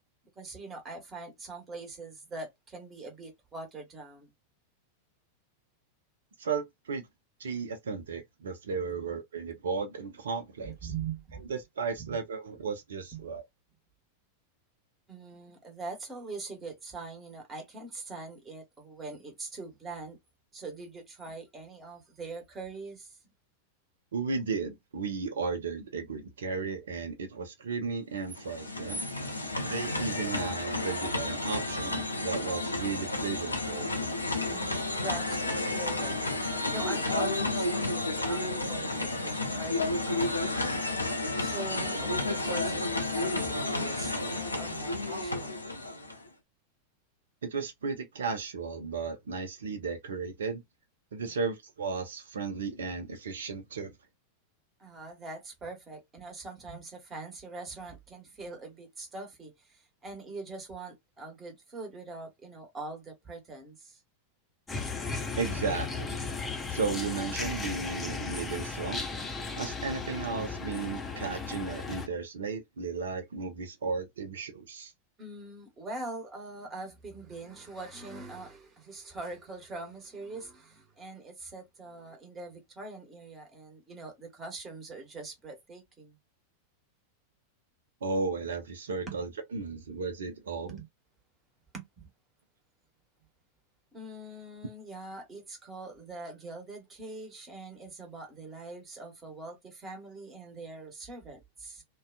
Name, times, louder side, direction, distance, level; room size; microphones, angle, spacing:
voice 1, 0.4-4.3 8.9-9.1 10.6-11.5 12.0-12.2 13.1-13.3 15.1-20.2 20.5-23.2 29.1-29.2 34.5-40.8 41.4-45.6 51.2-51.4 54.8-64.0 75.2-86.2 89.1-89.2 90.7-90.9 91.7-92.0 93.9-101.8, right 3 dB, 20° right, 1.3 m, -43 dB
voice 2, 6.4-7.1 7.4-10.9 11.5-13.4 24.1-29.0 29.6-33.9 47.4-50.6 51.1-53.9 65.4-66.2 66.7-69.0 69.6-74.9 88.0-90.8, right 4 dB, 65° right, 0.6 m, -34 dB
sound 1, 28.2-46.3, left 2 dB, 80° left, 0.6 m, -31 dB
sound 2, 64.7-72.1, left 4 dB, 15° left, 0.7 m, -36 dB
2.6 x 2.3 x 2.3 m
figure-of-eight pair, 90°, 0 cm